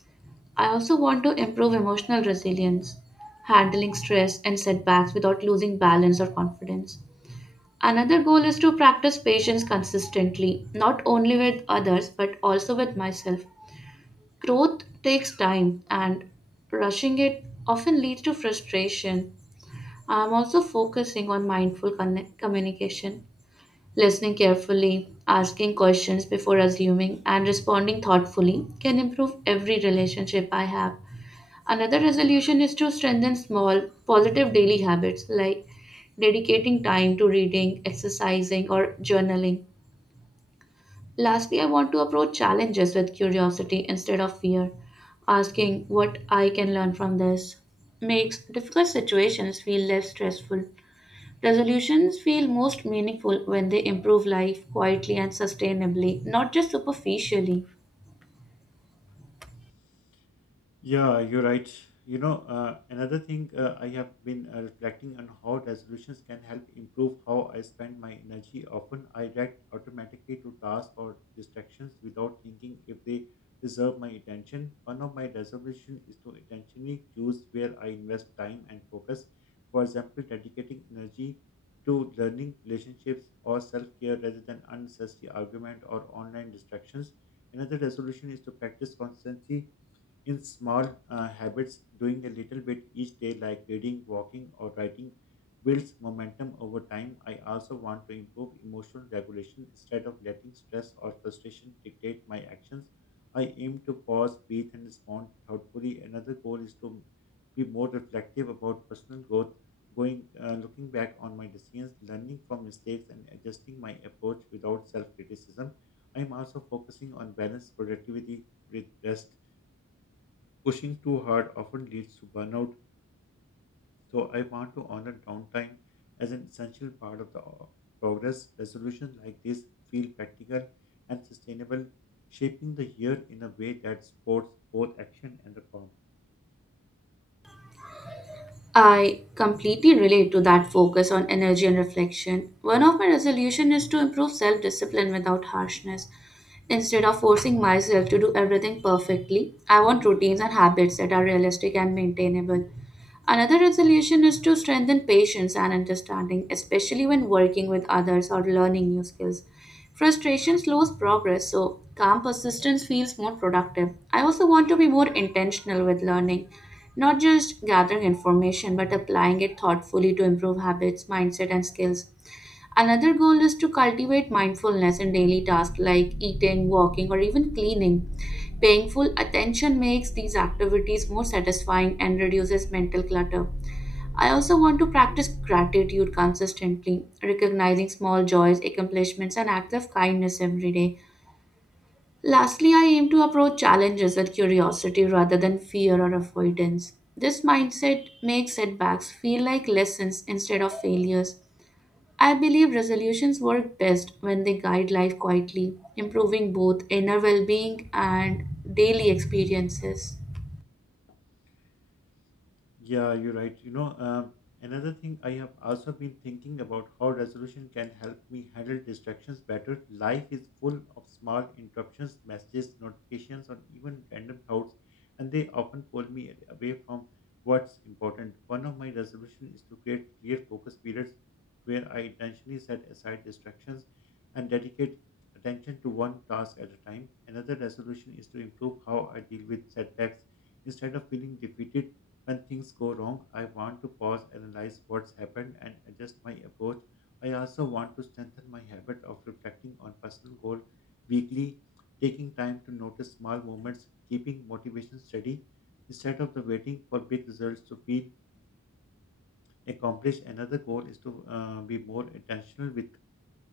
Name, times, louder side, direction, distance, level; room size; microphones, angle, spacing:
voice 1, 0.6-7.0 7.3-7.4 7.8-13.4 13.7-13.8 14.4-14.8 15.0-16.2 16.7-19.3 19.7-23.2 24.0-35.6 35.9-39.6 41.2-44.8 45.3-47.5 48.0-50.6 51.2-57.6 137.8-146.0 146.7-152.9 153.3-159.4 160.0-166.4 167.0-190.9 192.2-196.9 197.2-201.3 202.2-210.4, right 1 dB, ahead, 0.5 m, -22 dB
voice 2, 60.8-73.2 73.6-76.0 76.3-79.2 79.7-81.3 81.9-83.2 83.4-87.1 87.5-89.6 90.3-95.1 95.6-101.7 102.0-102.8 103.3-107.0 107.6-109.5 110.0-115.7 116.1-118.4 118.7-119.2 120.6-122.7 124.1-125.8 126.2-127.6 128.0-129.6 129.9-130.7 131.1-131.2 131.5-131.9 132.3-134.5 134.7-135.9 212.8-214.3 214.6-220.8 221.2-224.7 225.2-227.0 227.5-229.6 229.9-231.1 231.7-233.4 233.7-233.8 234.3-234.9 235.4-240.1 240.7-241.8 242.3-246.8 247.2-250.6 251.1-251.5 252.0-253.8 254.1-255.4 255.9-257.6 257.9-258.1 259.7-263.0, left 6 dB, 60° left, 0.4 m, -34 dB
sound 1, 174.9-186.3, equal, 85° left, 2.6 m, -33 dB
12.5 x 5.3 x 2.2 m
head